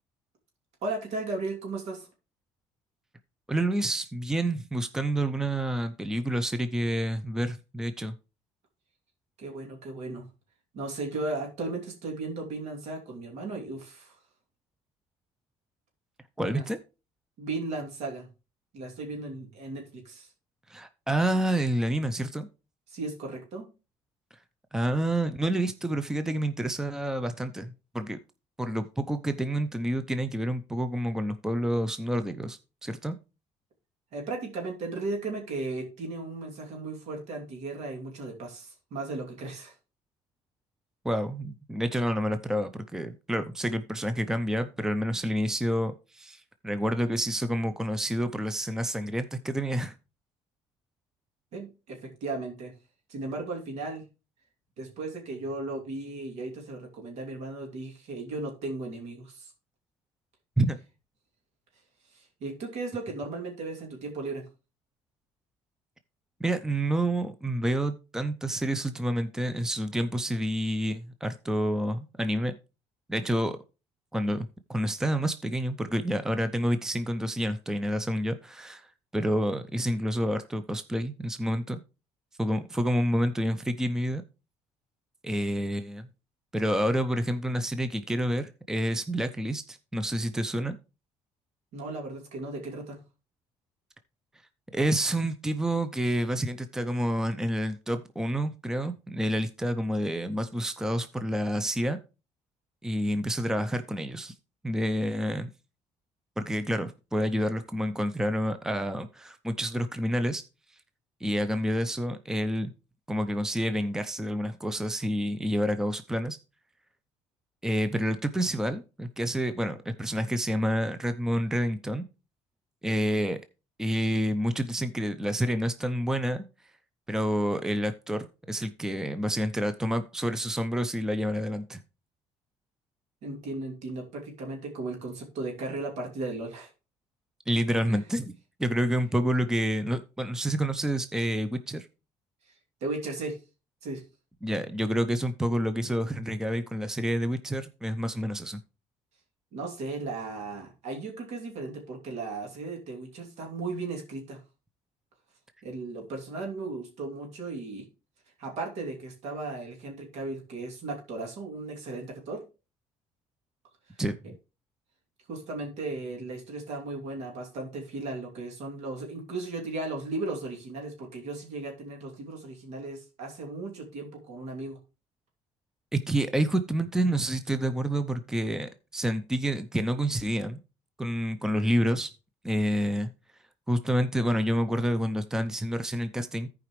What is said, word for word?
Hola, ¿qué tal, Gabriel? ¿Cómo estás? Hola Luis, bien, buscando alguna película o serie que ver, de hecho. Qué bueno, qué bueno. No sé, yo actualmente estoy viendo Vinland Saga con mi hermano y uff, ¿Cuál unas viste? Vinland Saga. La estoy viendo en, en Netflix. Ah, el anime, ¿cierto? ¿Sí es correcto? Ah, no lo he visto, pero fíjate que me interesa bastante, porque por lo poco que tengo entendido tiene que ver un poco como con los pueblos nórdicos, ¿cierto? Eh, prácticamente, en realidad créeme que tiene un mensaje muy fuerte antiguerra y mucho de paz, más de lo que crees. Wow, de hecho no, no me lo esperaba, porque claro, sé que el personaje cambia, pero al menos al inicio recuerdo que se hizo como conocido por las escenas sangrientas que tenía. Eh, efectivamente. Sin embargo, al final, después de que yo lo vi y ahorita se lo recomendé a mi hermano, dije, yo no tengo enemigos. ¿Y tú qué es lo que normalmente ves en tu tiempo libre? Mira, no veo tantas series últimamente. En su tiempo sí vi harto anime. De hecho, cuando, cuando estaba más pequeño, porque ya ahora tengo veinticinco, entonces ya no estoy en edad según yo, pero hice incluso harto cosplay en su momento. Fue como, fue como un momento bien friki en mi vida. Eh, pero ahora, por ejemplo, una serie que quiero ver es Blacklist. No sé si te suena. No, la verdad es que no, ¿de qué trata? Es un tipo que básicamente está como en en el top uno, creo, de la lista como de más buscados por la C I A y empieza a trabajar con ellos. De, porque, claro, puede ayudarlos como a encontrar a, a muchos otros criminales y a cambio de eso, él como que consigue vengarse de algunas cosas y, y llevar a cabo sus planes. Eh, pero el actor principal, el que hace, bueno, el personaje se llama Redmond Reddington. Eh, y muchos dicen que la serie no es tan buena, pero el actor es el que básicamente la toma sobre sus hombros y la lleva adelante. Entiendo, entiendo, prácticamente como el concepto de carrera partida de LOL. Literalmente. Yo creo que un poco lo que... No, bueno, no sé si conoces eh, Witcher. The Witcher, sí, sí. Ya, yo creo que es un poco lo que hizo Henry Cavill con la serie de The Witcher. Es más o menos eso. No sé, la... ahí yo creo que es diferente porque la serie de The Witcher está muy bien escrita. En lo personal a mí me gustó mucho y aparte de que estaba el Henry Cavill, que es un actorazo, un excelente actor, Sí. eh, justamente la historia estaba muy buena, bastante fiel a lo que son los, incluso yo diría los libros originales, porque yo sí llegué a tener los libros originales hace mucho tiempo con un amigo. Es que ahí justamente no sé si estoy de acuerdo porque sentí que, que no coincidían con, con los libros. Eh, justamente, bueno, yo me acuerdo de cuando estaban diciendo recién el casting.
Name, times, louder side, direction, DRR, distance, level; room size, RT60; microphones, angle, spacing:
voice 1, 0.8-2.1 9.4-10.3 10.7-14.2 16.4-16.6 17.4-18.3 18.7-20.3 22.9-23.7 34.1-39.7 51.5-52.7 53.1-54.1 54.8-59.5 62.1-64.4 91.7-93.0 133.2-136.7 137.9-138.0 138.9-139.0 142.5-142.6 142.8-143.4 143.8-144.0 149.5-154.4 155.6-157.8 158.4-162.4 163.9-164.0 165.3-174.8, right 3 dB, 70° right, 2 dB, 2.9 m, -36 dB
voice 2, 3.5-8.2 16.4-16.8 20.7-22.5 24.7-28.2 28.6-33.2 41.0-49.9 60.6-60.8 66.4-72.6 73.1-73.6 74.1-81.8 82.4-84.2 85.2-86.1 86.5-90.8 94.7-102.0 102.8-104.3 104.6-105.5 106.4-110.4 111.2-112.7 113.1-116.4 117.6-122.1 122.8-123.4 123.8-126.5 127.1-131.8 137.5-138.3 138.6-141.9 144.4-148.6 164.0-164.4 175.9-180.6 181.0-182.1 182.4-183.1 183.7-186.5, equal, 5° right, 10 dB, 0.6 m, -28 dB
14.0 x 5.0 x 3.2 m, 0.30 s
cardioid pair, 105°, 12 cm